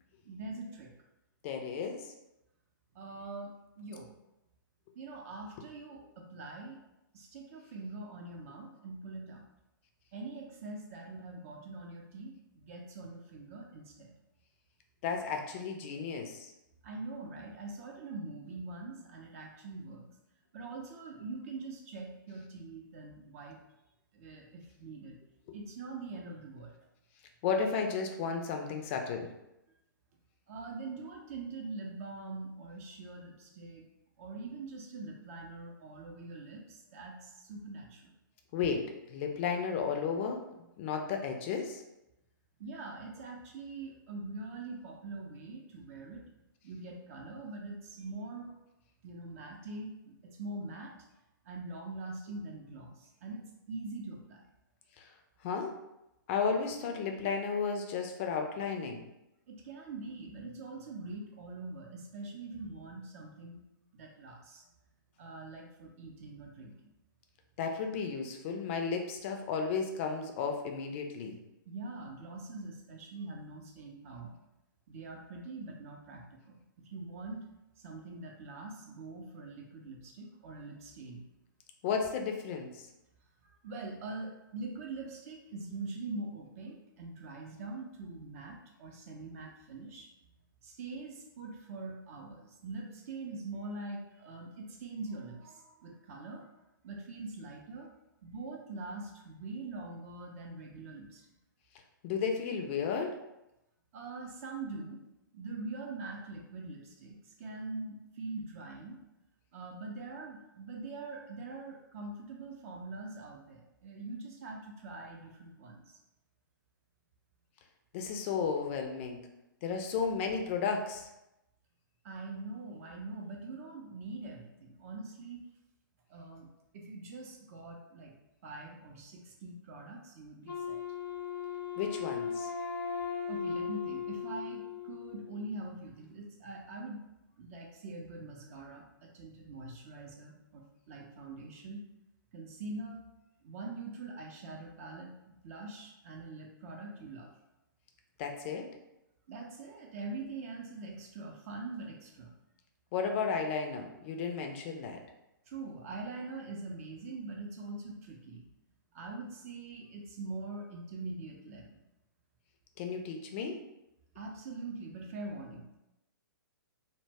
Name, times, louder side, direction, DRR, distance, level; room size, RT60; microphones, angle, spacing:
voice 1, 0.2-0.9 2.9-4.1 5.0-6.8 7.1-9.4 10.1-14.1 16.8-20.1 20.5-23.6 24.1-25.2 25.5-26.8 30.5-33.9 34.2-38.1 42.6-46.2 46.6-48.6 49.0-50.9 51.4-54.4 59.5-63.6 63.9-64.7 65.2-66.9 71.7-74.4 74.9-77.5 77.8-81.2 83.4-90.1 90.6-96.5 96.8-97.9 98.2-101.3 103.9-105.0 105.3-109.0 109.5-116.0 122.0-125.5 126.1-126.5 126.7-128.1 128.4-130.8 133.3-137.0 137.4-141.8 142.3-143.0 143.4-147.3 149.3-152.3 155.5-158.4 158.9-161.8 164.1-165.8, right 3 dB, 45° right, 1 dB, 0.4 m, -43 dB
voice 2, 1.4-2.1 15.0-16.5 27.4-29.3 38.5-40.4 40.8-41.8 55.0-55.1 55.4-55.8 56.3-59.0 67.6-71.4 81.8-82.9 102.0-103.2 117.9-119.2 119.6-121.1 131.8-132.5 148.2-148.7 152.9-155.0 162.8-163.6, left 5 dB, 35° left, 3 dB, 0.4 m, -33 dB
Wind instrument woodwind instrument, 130.5-135.5, left 7 dB, 80° left, 0.6 m, -37 dB
2.1 x 2.0 x 3.3 m, 0.91 s
figure-of-eight pair, 125°, 11 cm